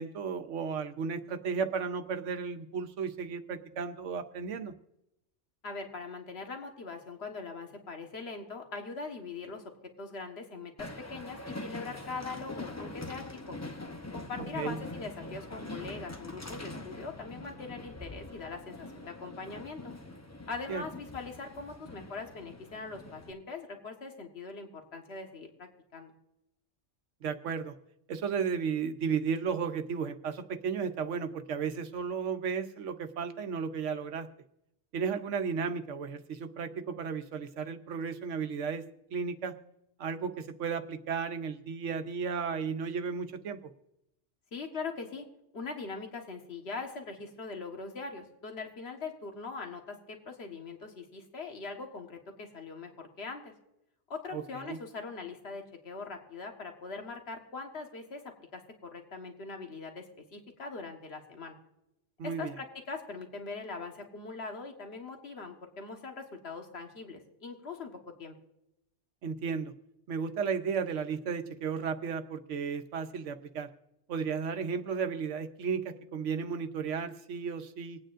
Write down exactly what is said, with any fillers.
o alguna estrategia para no perder el impulso y seguir practicando o aprendiendo? A ver, para mantener la motivación cuando el avance parece lento, ayuda a dividir los objetos grandes en metas pequeñas y celebrar cada logro, aunque sea chico. Compartir Ok. avances y desafíos con colegas o grupos de estudio también mantiene el interés y da la sensación de acompañamiento. Además, Cierto. visualizar cómo tus mejoras benefician a los pacientes refuerza el sentido y la importancia de seguir practicando. De acuerdo. Eso de divi- dividir los objetivos en pasos pequeños está bueno porque a veces solo ves lo que falta y no lo que ya lograste. ¿Tienes alguna dinámica o ejercicio práctico para visualizar el progreso en habilidades clínicas? Algo que se pueda aplicar en el día a día y no lleve mucho tiempo. Sí, claro que sí. Una dinámica sencilla es el registro de logros diarios, donde al final del turno anotas qué procedimientos hiciste y algo concreto que salió mejor que antes. Otra Ok, opción es usar una lista de chequeo rápida para poder marcar cuántas veces aplicaste correctamente una habilidad específica durante la semana. muy Estas bien. prácticas permiten ver el avance acumulado y también motivan porque muestran resultados tangibles, incluso en poco tiempo. Entiendo. Me gusta la idea de la lista de chequeo rápida porque es fácil de aplicar. ¿Podrías dar ejemplos de habilidades clínicas que conviene monitorear sí o sí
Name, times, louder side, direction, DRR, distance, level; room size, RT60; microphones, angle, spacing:
voice 1, 0.0-4.7 14.5-14.8 20.7-20.8 27.2-27.7 28.1-34.3 34.9-38.8 39.1-39.5 40.0-43.6 54.3-54.8 62.2-62.5 69.2-69.7 70.1-73.7 74.1-78.0, right 6 dB, 85° right, 9 dB, 1.1 m, -34 dB
voice 2, 5.6-9.6 10.0-13.6 14.1-19.9 20.5-26.1 44.5-45.2 45.5-52.9 53.2-53.5 54.1-58.2 58.5-61.6 62.2-68.3, left 4 dB, 60° left, 3 dB, 1.6 m, -42 dB
Train, 10.8-23.3, left 2 dB, 20° left, 0.6 m, -44 dB
26.5 x 9.0 x 2.5 m, 0.85 s
omnidirectional pair, 1.2 m